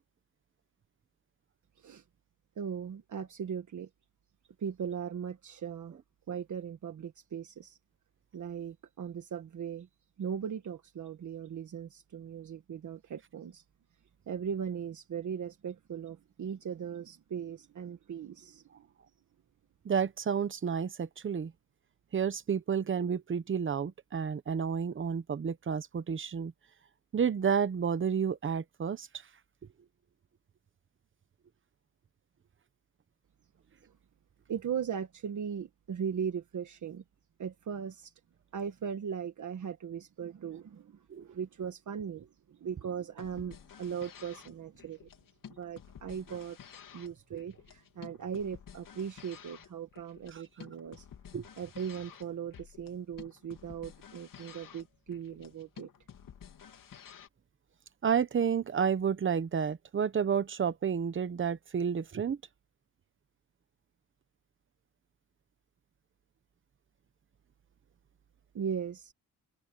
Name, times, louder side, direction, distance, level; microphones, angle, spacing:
voice 1, 2.6-3.9 4.6-5.9 6.3-7.8 8.3-9.9 10.2-13.6 14.3-18.9 33.9-34.0 34.5-37.0 37.4-38.1 38.5-45.1 45.6-46.6 46.9-51.0 51.6-55.9 68.5-69.1, right 7 dB, 60° right, 1.5 m, -38 dB
voice 2, 19.8-21.5 22.1-26.5 27.1-29.1 41.1-41.2 50.3-50.4 51.3-51.4 58.0-62.4, right 7 dB, 35° right, 0.9 m, -30 dB
sound 1, 43.1-57.3, left 8 dB, 70° left, 2.7 m, -52 dB
wide cardioid pair, 170°, 34 cm